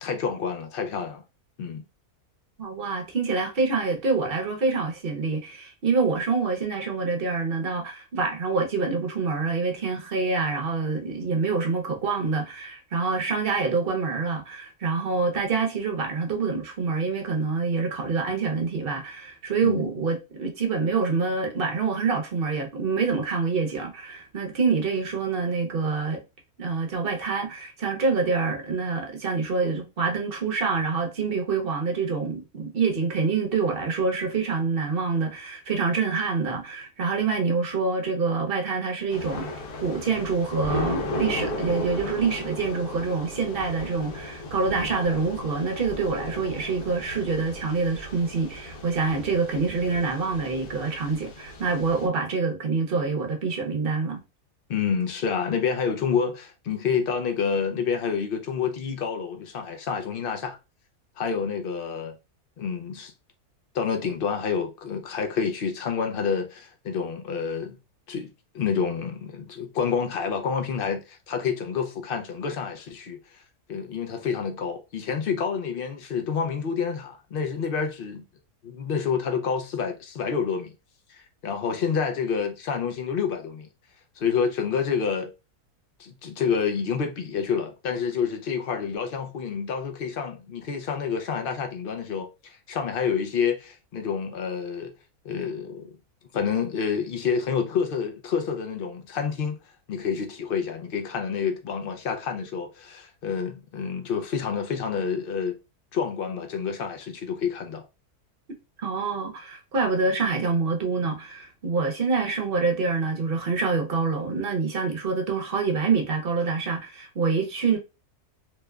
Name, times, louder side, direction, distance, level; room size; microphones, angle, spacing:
voice 1, 0.0-1.2 1.6-1.8 19.6-19.9 54.7-60.6 61.2-62.1 62.6-63.1 63.7-67.8 68.1-68.3 68.5-73.4 73.7-78.3 78.6-80.7 81.1-83.7 84.2-85.3 86.0-94.9 95.2-95.9 96.3-99.6 99.9-105.6 105.9-107.8, left 6 dB, 60° left, 0.6 m, -28 dB
voice 2, 2.6-26.2 26.6-39.5 39.8-54.2 108.8-117.8, right 4 dB, 45° right, 0.8 m, -26 dB
Thunder / Rain, 39.1-52.1, left 1 dB, 75° left, 1.3 m, -35 dB
3.3 x 3.1 x 2.3 m
omnidirectional pair, 1.6 m